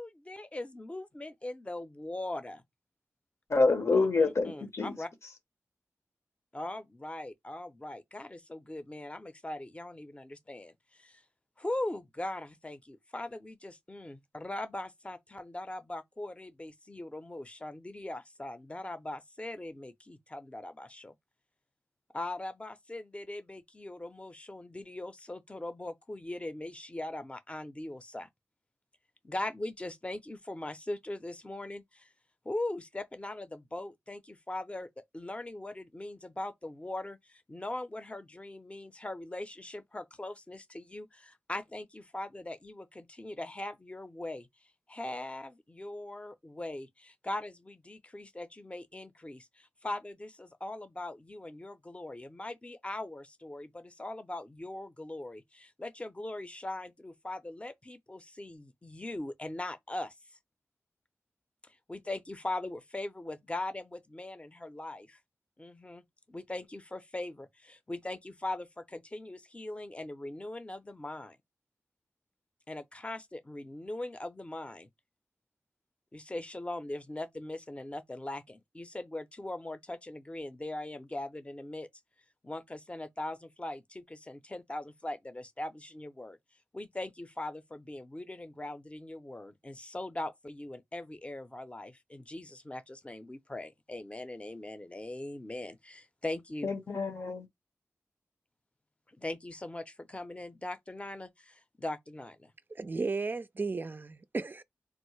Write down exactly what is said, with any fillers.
There is movement in the water. Hallelujah. Thank you, Jesus. All right. All right. All right. God is so good, man. I'm excited. Y'all don't even understand. Whew, God, I thank you. Father, we just, mm, God, we just thank you for my sister this morning. Ooh, stepping out of the boat. Thank you, Father, learning what it means about the water, knowing what her dream means, her relationship, her closeness to you. I thank you, Father, that you will continue to have your way. Have your way. God, as we decrease, that you may increase. Father, this is all about you and your glory. It might be our story, but it's all about your glory. Let your glory shine through, Father. Let people see you and not us. We thank you, Father, with favor with God and with man in her life. Mm-hmm. We thank you for favor. We thank you, Father, for continuous healing and the renewing of the mind and a constant renewing of the mind. You say, Shalom, there's nothing missing and nothing lacking. You said where two or more touch and agree, and there I am gathered in the midst. One can send a thousand flight, two can send ten thousand flight that are established in your word. We thank you, Father, for being rooted and grounded in your word and sold out for you in every area of our life. In Jesus' matchless name, we pray. Amen and amen and amen. Thank you. Amen. Thank you so much for coming in, Doctor Nina. Doctor Nina. Yes, Dion.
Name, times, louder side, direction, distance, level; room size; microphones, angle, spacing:
voice 1, 0.0-2.6 3.9-5.1 6.5-11.2 11.6-21.1 22.1-28.3 29.2-32.1 32.4-34.9 35.1-44.5 44.9-60.4 61.6-65.2 65.6-71.4 72.7-74.9 76.1-81.9 82.4-86.4 86.7-96.7 99.1-102.5, left 1 dB, 20° left, 0.6 m, -40 dB
voice 2, 3.5-4.9 96.6-97.5, left 3 dB, 65° left, 0.8 m, -27 dB
voice 3, 102.7-104.6, right 3 dB, 40° right, 0.3 m, -34 dB
3.4 x 2.1 x 3.1 m
cardioid pair, 50°, 5 cm